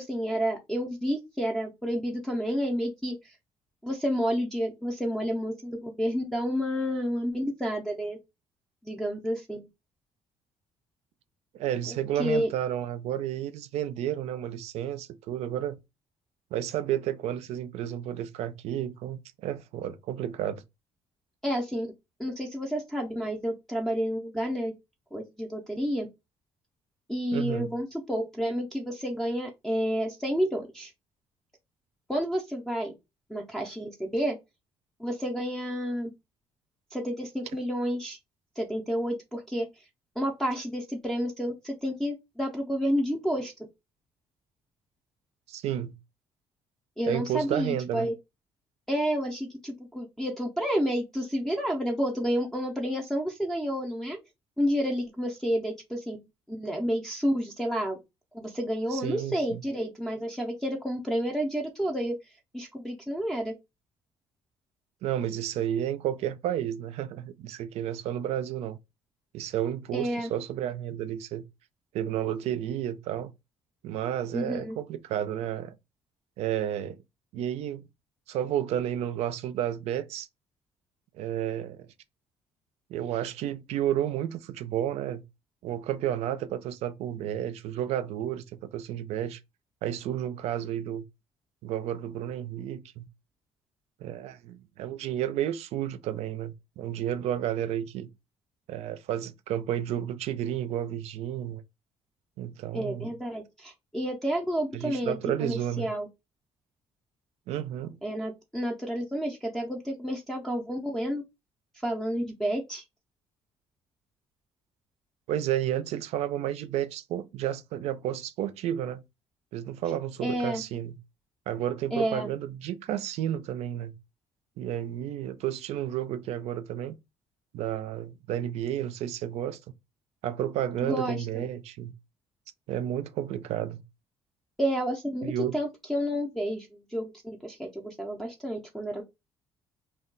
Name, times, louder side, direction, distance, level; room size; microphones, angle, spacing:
voice 1, 0.0-3.3 3.8-8.2 8.8-9.7 11.9-12.5 21.4-21.9 22.2-24.7 25.1-26.1 27.1-30.9 32.1-32.9 33.3-34.4 35.0-36.1 36.9-38.2 38.6-39.7 40.2-43.5 47.0-48.1 48.9-54.2 54.6-56.2 56.5-58.0 58.3-62.1 62.5-63.5 69.9-70.3 74.3-74.8 102.7-106.1 108.0-111.2 111.8-112.8 120.2-120.6 121.9-122.3 130.9-131.4 134.6-139.0, equal, 5° left, 0.4 m, -30 dB
voice 2, 11.5-15.8 16.5-20.6 27.3-27.7 45.5-45.9 47.1-48.1 58.9-59.6 65.0-68.8 69.3-71.5 71.9-73.3 73.8-75.7 76.4-77.0 77.3-77.8 78.3-80.3 81.1-81.9 82.9-85.2 85.6-89.4 89.8-91.0 91.6-93.1 94.0-98.1 98.7-101.6 102.4-103.1 104.7-105.9 107.5-108.0 115.3-119.0 119.5-121.0 121.5-124.0 124.6-127.0 127.5-129.6 130.2-131.9 132.7-133.8 135.2-135.6, right 11 dB, 75° right, 0.4 m, -31 dB
2.2 x 2.2 x 3.7 m
cardioid pair, 135°, 11 cm